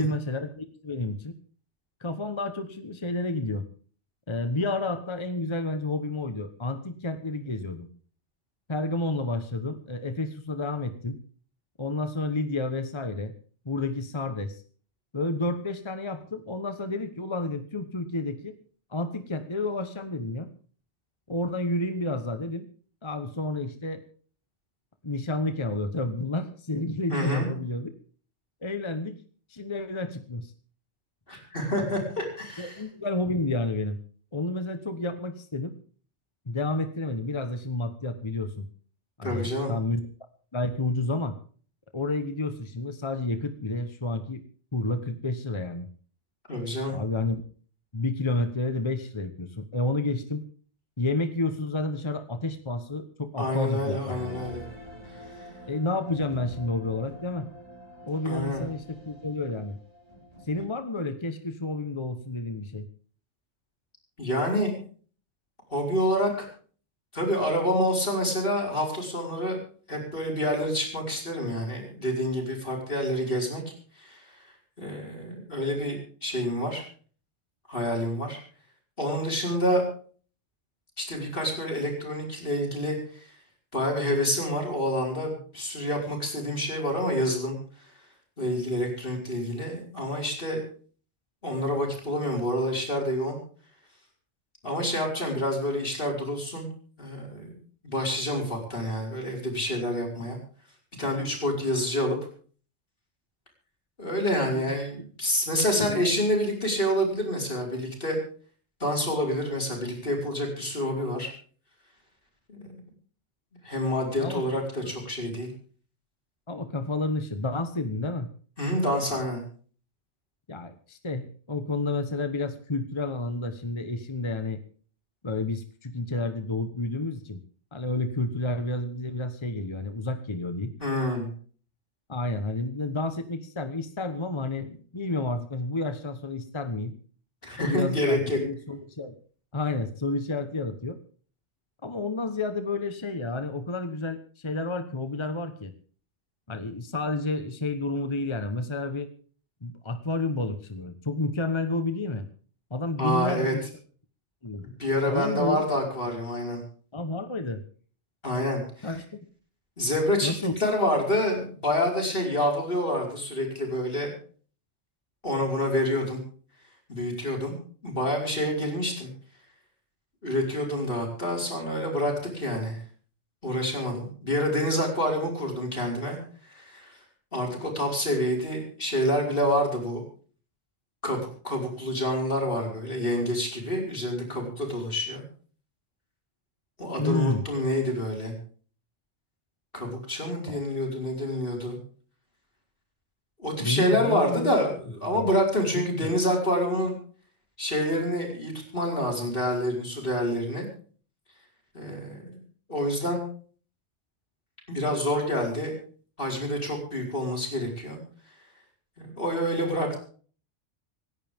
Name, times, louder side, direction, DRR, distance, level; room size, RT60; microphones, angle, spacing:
voice 1, 0.0-1.4 2.0-3.7 4.3-7.9 8.7-11.2 11.8-13.3 13.6-14.6 15.1-18.6 18.9-20.5 21.3-22.7 23.0-24.0 25.0-27.9 28.6-29.2 29.5-30.5 32.6-34.0 34.3-35.8 36.5-38.7 39.2-40.1 40.5-41.4 41.9-44.4 44.7-45.9 46.9-47.4 47.9-50.4 51.0-54.4 55.7-57.5 58.1-59.8 60.4-62.9 105.5-106.2 114.2-114.4 114.8-114.9 116.5-118.3 120.5-124.6 125.2-127.4 127.7-130.7 132.1-136.9 137.6-139.1 139.5-141.0 141.8-145.7 146.5-149.1 149.6-152.3 152.7-153.7 154.4-154.6 155.1-155.6 156.1-156.2 156.9-157.6 158.8-159.0 160.2-160.5 187.0-187.4 193.6-194.5 195.2-195.3 195.7-196.1, left 2 dB, 25° left, 9 dB, 1.1 m, -30 dB
voice 2, 27.1-27.5 31.3-32.8 39.2-39.7 46.5-47.0 53.4-54.6 55.4-55.5 58.2-58.6 64.2-64.8 65.7-66.5 67.1-69.6 69.9-73.6 74.0-74.4 74.8-76.8 77.7-78.4 79.0-79.8 81.0-83.0 83.7-87.6 88.4-90.6 91.4-93.4 94.6-96.7 97.0-97.5 97.8-100.4 101.0-102.2 104.0-108.2 108.8-111.3 112.5-112.7 113.6-115.5 118.6-119.4 130.8-131.3 137.4-138.4 153.0-153.5 154.6-156.6 158.2-158.9 159.8-164.1 165.2-166.2 166.9-167.6 167.8-169.1 170.2-172.8 173.4-176.2 176.5-177.0 177.3-180.0 181.0-185.2 186.8-188.3 189.7-191.8 193.4-196.9 197.6-200.7 201.7-202.4 202.7-203.2 204.7-205.7 206.2-208.0 209.0-210.0, left 1 dB, 50° left, 0 dB, 5.3 m, -27 dB
sound 1, 54.1-60.7, equal, 30° right, 5.2 m, -45 dB
26.5 x 11.0 x 3.6 m, 0.43 s
omnidirectional pair, 1.2 m